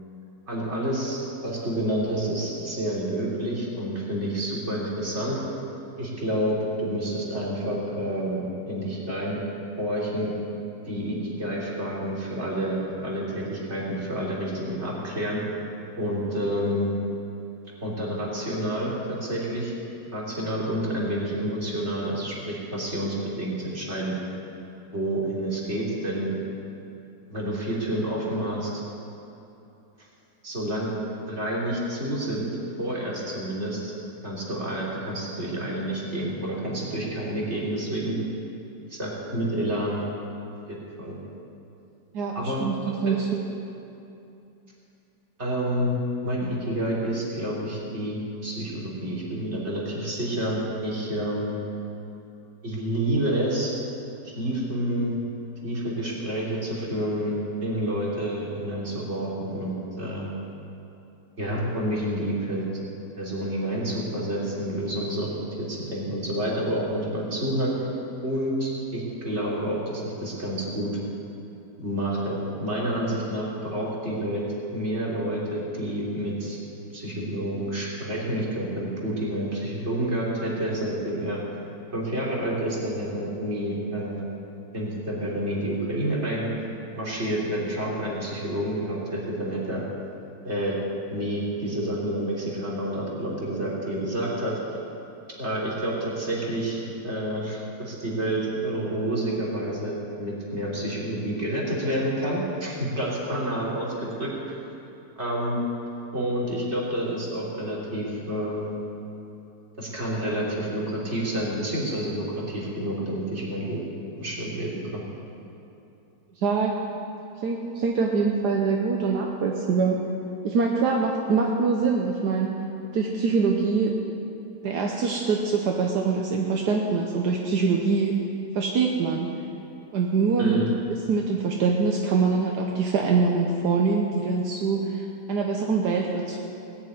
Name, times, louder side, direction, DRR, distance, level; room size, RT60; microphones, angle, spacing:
voice 1, 0.5-5.4 6.0-8.4 8.7-9.4 9.8-10.3 10.9-15.4 16.0-16.9 17.8-19.7 20.1-24.1 24.9-26.3 27.3-28.7 30.4-30.9 31.3-32.5 32.8-33.9 34.2-38.2 38.9-40.0 40.7-41.2 42.4-42.6 43.1-43.2 45.4-45.9 46.2-51.6 52.6-53.8 54.3-55.2 55.6-60.3 61.4-62.7 63.2-67.7 68.2-71.0 71.8-74.4 74.7-76.6 76.9-81.4 81.9-84.2 84.7-86.5 86.9-89.8 90.4-90.8 91.1-94.5 95.4-104.3 105.2-105.6 106.1-108.8 109.8-113.8 114.2-115.0 130.4-130.7, right 1 dB, 40° right, -5 dB, 3.7 m, -29 dB
voice 2, 42.1-42.7 43.0-43.4 116.4-116.8 117.4-120.0 120.4-122.5 122.9-123.9 124.6-128.2 128.5-129.3 129.9-130.6 131.1-136.4, right 4 dB, 75° right, 0 dB, 1.6 m, -24 dB
18.5 x 7.4 x 9.4 m, 2.8 s
omnidirectional pair, 1.8 m